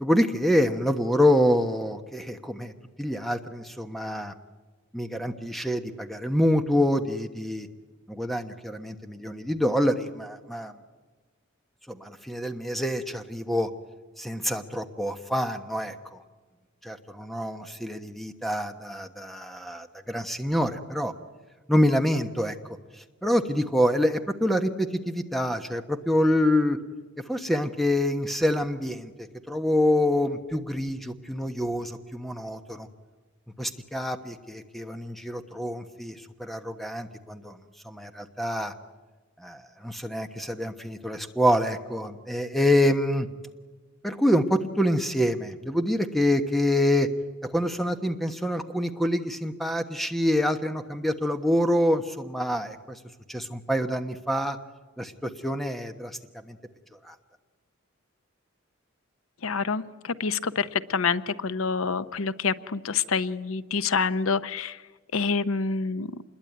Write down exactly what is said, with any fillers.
Dopodiché è un lavoro che, come tutti gli altri, insomma, mi garantisce di pagare il mutuo, di di non guadagno chiaramente milioni di dollari, ma ma insomma alla fine del mese ci arrivo senza troppo affanno, ecco. Certo non ho uno stile di vita da da da gran signore, però non mi lamento, ecco. Però ti dico è l è proprio la ripetitività, cioè è proprio l e forse anche in sé l'ambiente che trovo più grigio, più noioso, più monotono, con questi capi che che vanno in giro tronfi, super arroganti, quando insomma in realtà, ehm, non so neanche se abbiam finito le scuole, ecco. E, ehm, per cui è un po' tutto l'insieme. Devo dire che che da quando sono andati in pensione alcuni colleghi simpatici e altri hanno cambiato lavoro, insomma, e questo è successo un paio d'anni fa, la situazione è drasticamente peggiorata. Chiaro, capisco perfettamente quello quello che appunto stai dicendo. Ehm,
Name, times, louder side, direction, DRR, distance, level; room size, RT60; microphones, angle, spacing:
voice 1, 0.0-2.7 3.0-4.3 4.9-7.7 8.1-10.7 11.9-13.7 14.2-15.9 16.8-21.1 21.7-22.6 23.0-26.8 27.3-32.9 33.6-37.6 37.8-38.7 39.4-43.3 44.0-47.1 47.4-53.0 53.3-54.6 55.0-56.2 56.5-56.6 57.0-57.1, left 1 dB, ahead, 7 dB, 1.1 m, -26 dB
voice 2, 59.4-64.8 65.1-66.1, left 5 dB, 80° left, 14 dB, 0.8 m, -27 dB
27.0 x 21.5 x 9.4 m, 1.3 s
head